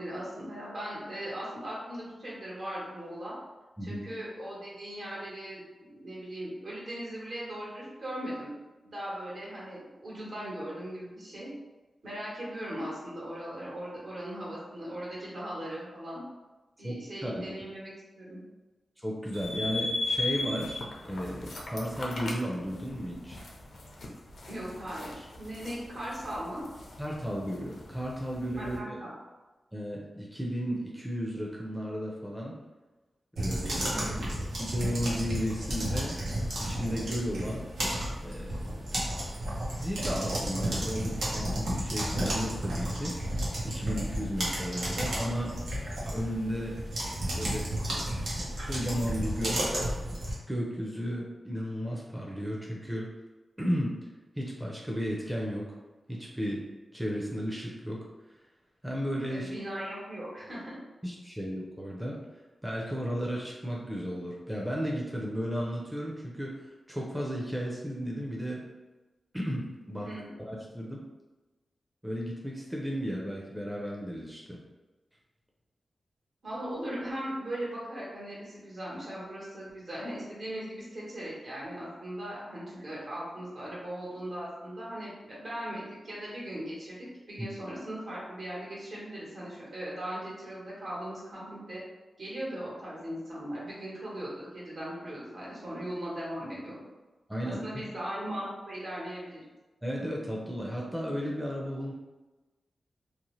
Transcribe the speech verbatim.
Öyle aslında ya. Ben e, aslında aklımda bir süredir vardı Muğla. Hı hı. Çünkü o dediğin yerleri ne bileyim Ölüdeniz'i bile doğru dürüst görmedim. Daha böyle hani ucundan gördüm gibi bir şey. Merak ediyorum aslında oraları, orada oranın havasını, oradaki dağları falan. Bir Çok şey güzel. deneyimlemek istiyorum. Çok güzel. Yani şey var. E, Karsal Gölü var. Duydun mu hiç? Yok hayır. Ne, ne Karsal mı? Kartal Gölü. Kartal Gölü Ha, böyle Kartal. e, iki bin iki yüz rakımlarda falan e, Doğu'nun zirvesinde içinde göl olan e, zirve aslında. Yani böyle bir şey sayılır tabii ki. iki bin iki yüz metrelerde ama önünde böyle kocaman bir göl. Gökyüzü inanılmaz parlıyor çünkü hiç başka bir etken yok. Hiçbir çevresinde ışık yok. Hem böyle E, Bina yapı yok. hiçbir şey yok orada. Belki oralara çıkmak güzel olur. Ya ben de gitmedim böyle anlatıyorum çünkü çok fazla hikayesini dinledim. Bir de baktım, Hı. araştırdım. Böyle gitmek istediğim bir yer. Belki beraber gideriz işte. Valla olur. Hem böyle bakarak hani neresi güzelmiş, ha burası güzel. Hani istediğimiz gibi seçerek yani aslında hani çünkü altımızda araba olduğunda aslında hani be- beğenmedik ya da bir gün geçirdik. Bir gün sonrasını farklı bir yerde geçirebiliriz. Hani şu e, daha önce Çıralı'da kaldığımız kampingde geliyordu o tarz insanlar. Bir gün kalıyordu, geceden duruyordu sadece sonra yoluna devam ediyordu. Aynen. Aslında biz de aynı mantıkla ilerleyebiliriz. Evet evet tatlı olay. Hatta öyle bir araba bulup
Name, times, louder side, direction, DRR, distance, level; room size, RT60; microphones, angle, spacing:
voice 1, 0.0-3.3 3.8-8.5 8.8-11.5 12.0-16.2 16.8-18.4 24.5-26.6 28.6-29.1 33.9-34.2 59.3-60.8 70.0-70.3 76.4-91.8 92.2-96.8 97.4-99.4, right 1 dB, 60° right, -7 dB, 1.2 m, -39 dB
voice 2, 16.8-17.4 19.0-23.4 27.0-29.0 29.7-32.6 33.3-34.1 34.6-36.2 36.6-37.7 38.2-39.0 39.7-45.6 46.1-46.8 47.3-47.7 48.6-49.7 50.5-53.1 53.6-54.0 54.4-55.8 56.1-56.7 56.9-58.0 58.8-59.5 61.0-62.2 62.6-66.6 66.9-68.6 69.3-70.1 70.4-71.0 72.0-74.6 87.4-87.5 97.3-97.8 99.8-101.9, equal, 10° right, -3 dB, 0.5 m, -34 dB
sound 1, 19.3-28.8, left 2 dB, 75° left, 0.5 m, -38 dB
sound 2, 33.4-50.3, right 1 dB, 85° right, 0.7 m, -32 dB
2.7 x 2.1 x 3.0 m, 1.2 s
cardioid pair, 60°, 0 cm